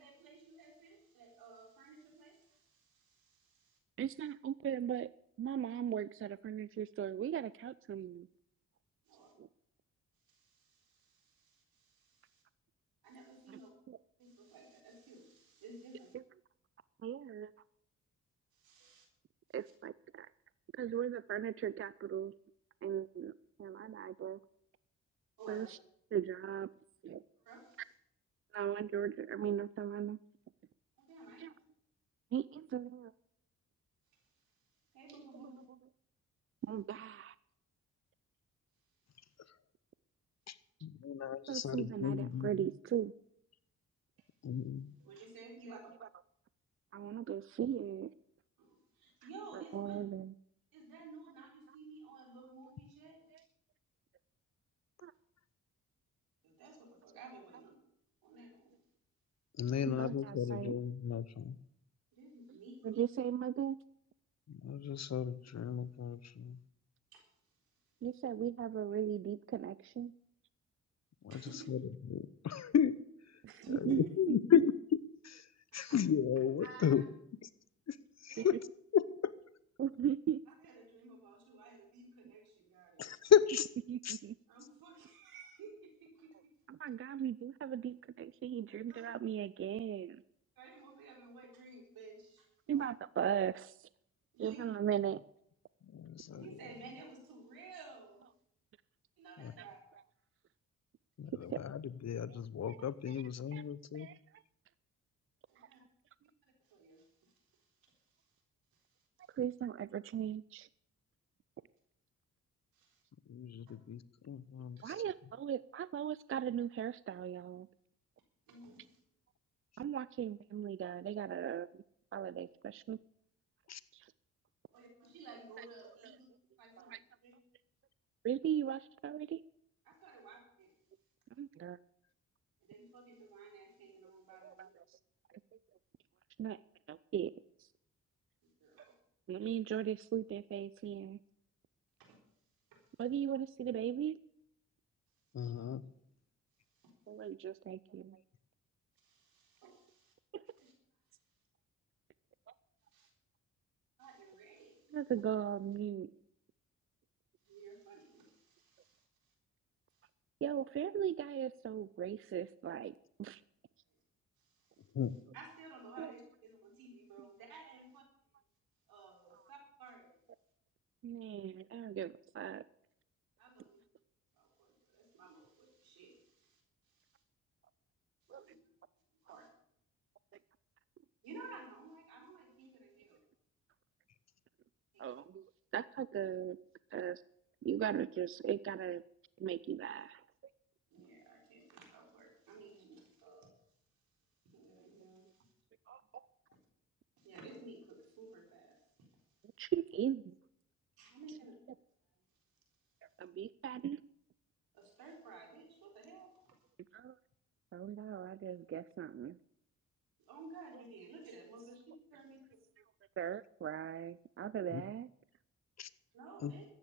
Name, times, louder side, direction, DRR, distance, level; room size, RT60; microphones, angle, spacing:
voice 1, 0.0-3.8 9.0-9.3 10.3-12.4 13.0-13.7 14.2-16.2 18.5-19.1 25.4-25.7 27.4-27.8 31.0-31.6 34.1-34.5 34.9-35.6 44.7-46.0 48.6-50.0 50.7-53.2 56.4-57.8 58.2-58.8 62.1-63.0 67.1-67.3 71.3-71.8 73.5-73.7 75.9-76.0 76.6-77.0 78.3-78.5 80.6-83.1 84.5-86.5 88.9-89.1 90.6-92.9 94.3-94.7 96.2-98.2 99.2-99.8 105.5-105.8 106.6-108.4 108.7-109.4 112.7-113.0 114.8-114.9 118.5-119.0 124.7-126.3 126.6-127.3 129.9-130.7 132.6-134.7 138.4-138.9 142.0-142.2 142.7-143.0 146.7-146.9 149.0-150.1 150.6-150.7 152.9-153.1 154.0-155.0 157.4-159.3 159.9-160.1 164.4-168.0 168.9-170.1 173.4-173.8 174.4-177.2 178.2-178.6 179.2-179.5 181.2-183.2 184.9-185.1 190.9-193.5 194.5-195.5 197.2-199.1 201.0-201.5 204.7-206.3 210.2-212.4 216.1-216.7, right 3 dB, 80° right, 2 dB, 4.0 m, -55 dB
voice 2, 4.0-5.1 5.4-8.3 9.4-9.5 13.5-13.6 13.9-14.0 16.1-16.2 17.0-17.5 19.5-20.3 20.7-22.3 22.8-23.3 23.6-24.4 25.5-25.8 26.1-26.7 27.0-27.2 28.5-30.2 31.4-31.5 32.3-33.1 35.4-35.5 36.6-37.4 41.5-43.1 46.9-48.1 49.5-50.3 53.3-53.4 55.0-55.1 59.9-60.8 62.5-62.6 62.8-63.8 68.0-70.1 73.4-74.7 78.4-78.5 79.8-80.4 83.9-84.4 86.7-90.2 92.7-93.9 94.4-95.2 99.6-99.7 101.5-101.6 102.3-102.4 102.7-103.6 103.9-104.4 105.6-105.7 109.3-110.7 114.8-117.7 119.8-121.8 122.1-123.0 123.9-124.1 125.6-125.7 126.0-126.2 126.8-127.0 128.2-129.4 131.4-131.8 134.4-135.0 136.4-136.6 136.9-137.3 137.6-137.7 139.3-141.2 143.0-144.2 147.1-148.2 150.3-150.4 154.9-156.1 160.4-163.4 166.0-166.1 171.0-172.6 178.3-178.6 185.0-185.5 185.7-186.6 186.9-187.2 187.6-189.0 189.4-190.3 195.9-196.3 199.6-200.3 203.2-204.0 206.9-207.2 207.7-209.4 213.2-215.1, right 9 dB, 35° right, 19 dB, 0.4 m, -38 dB
voice 3, 40.8-42.5 44.4-44.9 59.6-61.6 64.5-66.6 71.7-71.8 72.1-72.9 73.8-74.7 75.2-75.4 75.7-77.0 77.9-78.0 78.2-78.5 78.9-79.3 83.0-83.7 84.0-84.2 95.9-96.4 99.4-99.5 101.2-104.1 113.3-114.0 114.3-114.8 123.7-123.8 145.3-145.8 164.9-165.1 214.7-214.8 215.8-215.9 216.4-216.5, left 8 dB, 45° left, 18 dB, 0.8 m, -33 dB
13.5 x 9.7 x 6.7 m, 0.72 s
hypercardioid pair, 45°, 36 cm